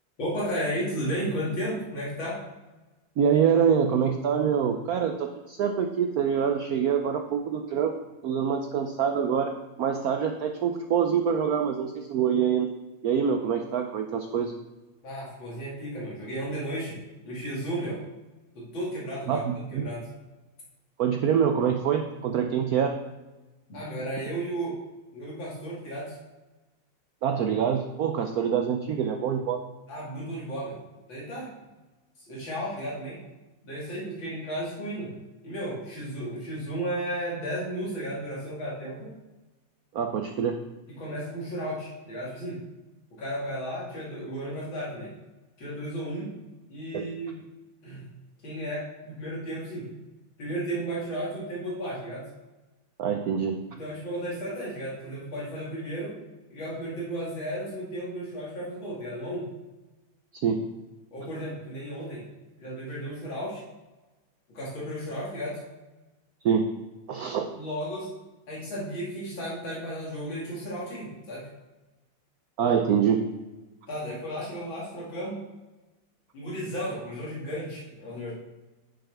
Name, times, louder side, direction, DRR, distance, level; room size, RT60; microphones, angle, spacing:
voice 1, 0.2-2.4 15.0-17.0 17.2-18.0 18.5-19.4 19.7-20.1 23.7-24.8 25.1-26.2 29.9-30.8 31.1-31.5 32.3-33.2 33.6-35.1 35.4-39.1 40.9-42.6 43.1-45.1 45.6-46.3 46.7-47.4 47.8-48.1 48.4-49.9 50.4-52.3 53.8-56.2 56.5-59.5 61.1-62.2 62.6-63.6 64.5-65.6 67.5-68.1 68.5-71.5 73.9-75.4 76.3-78.3, equal, 65° left, -7 dB, 3.1 m, -34 dB
voice 2, 3.2-7.9 8.2-9.5 9.8-12.7 13.0-14.5 19.3-19.9 21.0-23.0 27.2-29.6 39.9-40.6 46.9-47.1 53.0-53.6 60.3-60.6 66.4-66.7 67.1-67.5 72.6-73.2, right 7 dB, 85° right, 4 dB, 0.8 m, -25 dB
9.2 x 7.0 x 3.4 m, 1.1 s
omnidirectional pair, 2.3 m